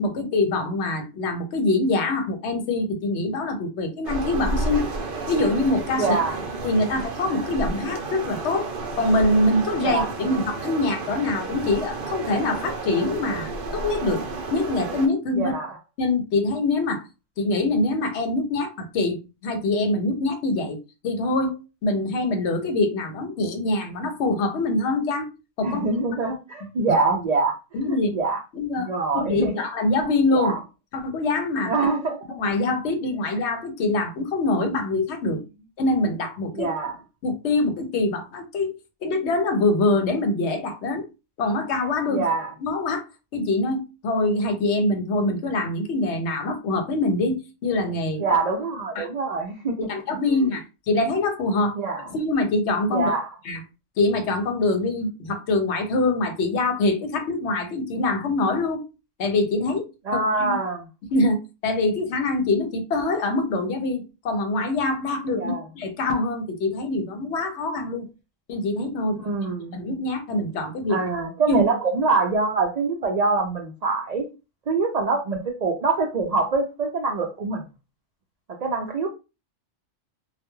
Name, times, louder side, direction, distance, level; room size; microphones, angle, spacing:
voice 1, 0.0-4.9 5.3-6.2 6.6-8.7 9.0-14.2 14.5-15.5 16.0-17.0 17.4-20.8 21.0-25.3 25.6-25.8 27.7-28.1 28.5-30.6 30.9-31.7 32.4-35.4 35.8-36.7 37.2-38.7 39.0-41.0 41.4-42.2 42.6-43.0 43.3-48.2 49.0-49.1 49.9-51.8 52.1-53.2 53.4-53.6 54.0-58.9 59.2-59.8 60.1-60.6 61.1-68.1 68.5-69.2 69.7-71.0 71.5-71.6, left 2 dB, 70° left, 0.8 m, -24 dB
sound 1, 4.0-15.1, right 3 dB, 55° right, 0.7 m, -31 dB
voice 2, 6.0-6.4 9.8-10.1 15.3-15.8 25.6-27.6 27.9-28.4 28.8-29.6 30.3-30.6 31.6-32.2 36.5-36.9 42.1-42.5 48.2-49.9 51.8-52.1 52.9-53.3 60.1-60.9 65.3-65.7 69.2-69.8 70.9-74.3 74.7-77.6 78.6-79.1, right 3 dB, 85° right, 0.3 m, -24 dB
2.3 x 2.2 x 3.0 m
omnidirectional pair, 1.3 m